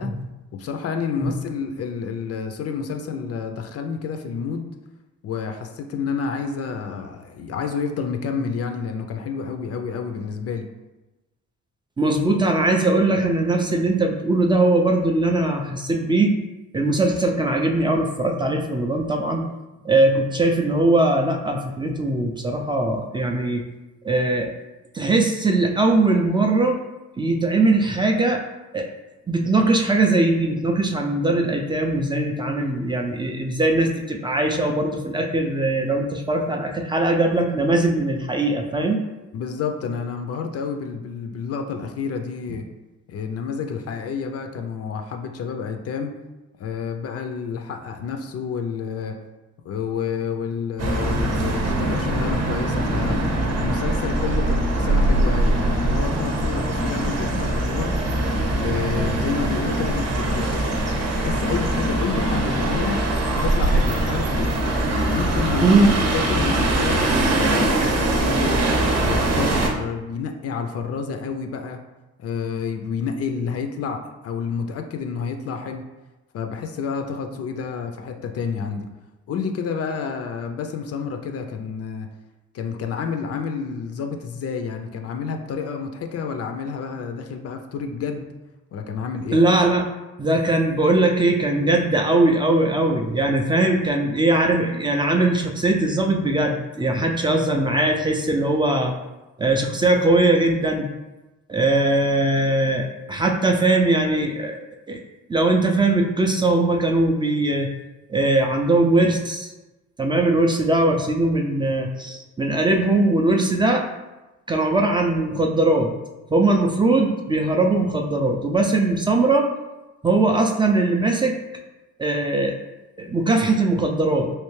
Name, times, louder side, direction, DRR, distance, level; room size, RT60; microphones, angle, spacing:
voice 1, 0.5-4.7 5.2-10.7 39.3-42.7 43.1-46.2 46.6-49.2 49.6-53.2 53.6-57.9 58.6-60.7 61.2-63.0 63.3-64.5 65.1-65.8 66.1-68.6 69.0-71.8 72.2-75.9 76.3-78.9 79.3-82.1 82.5-88.3 88.7-89.4, left 6 dB, 55° left, 5 dB, 0.4 m, -29 dB
voice 2, 12.0-16.3 16.7-19.4 19.8-23.6 24.0-24.5 24.9-26.8 27.2-28.4 28.7-28.9 29.3-39.0 65.6-65.9 89.3-89.8 90.2-98.9 99.4-100.9 101.5-105.0 105.3-107.7 108.1-109.5 110.0-113.9 114.5-115.9 116.3-119.5 120.0-121.4 122.0-122.6 123.0-124.3, right 2 dB, 15° right, 2 dB, 0.3 m, -20 dB
sound 1, 50.8-69.7, right 1 dB, 60° right, 0.7 m, -22 dB
3.2 x 2.9 x 3.1 m, 1.1 s
cardioid pair, 90°, 30 cm